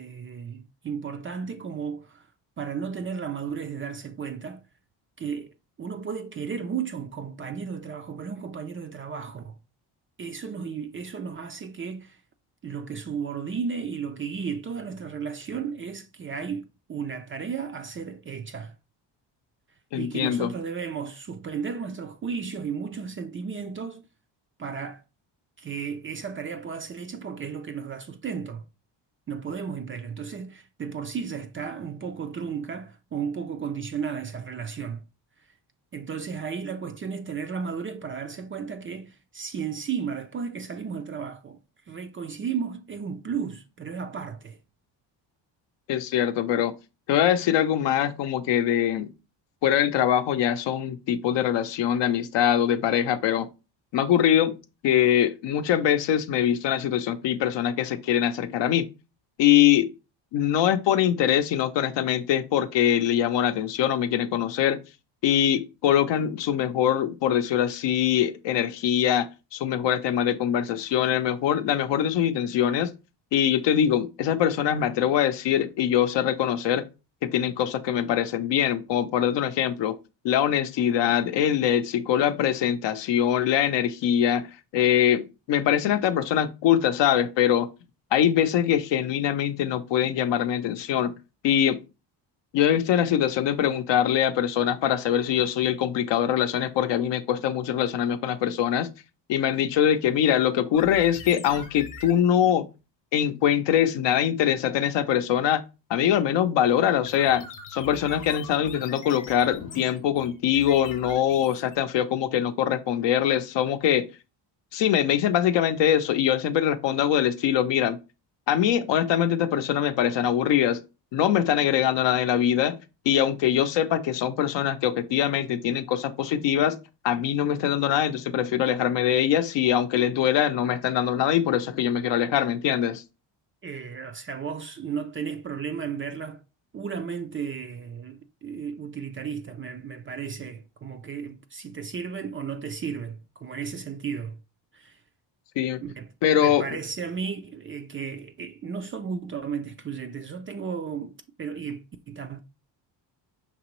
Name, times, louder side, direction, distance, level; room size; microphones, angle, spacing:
voice 1, 0.0-2.3 2.6-4.6 5.2-5.5 5.8-9.6 10.2-12.2 12.6-18.7 20.0-24.0 24.6-25.0 25.6-28.7 29.3-35.0 35.9-41.6 41.9-44.6 133.6-136.4 136.7-144.4 144.7-145.0 145.8-146.1 146.4-152.4, right 6 dB, 30° right, 0.3 m, -34 dB
voice 2, 19.9-20.5 45.9-46.7 47.1-49.1 49.6-53.5 53.9-54.5 54.8-58.9 59.4-59.9 60.3-64.8 65.2-72.9 73.3-76.8 77.2-80.0 80.2-84.5 84.7-87.7 88.1-91.1 91.4-91.8 92.5-98.9 99.3-102.7 103.1-105.6 105.9-107.4 107.7-114.1 114.7-118.0 118.5-120.8 121.1-122.8 123.1-126.8 127.0-133.0 145.6-145.8 146.2-146.6, left 10 dB, 70° left, 0.6 m, -23 dB
sound 1, 100.7-102.2 107.1-111.8, left 5 dB, 45° left, 0.9 m, -41 dB
6.0 x 2.9 x 3.0 m
cardioid pair, 105°, 45 cm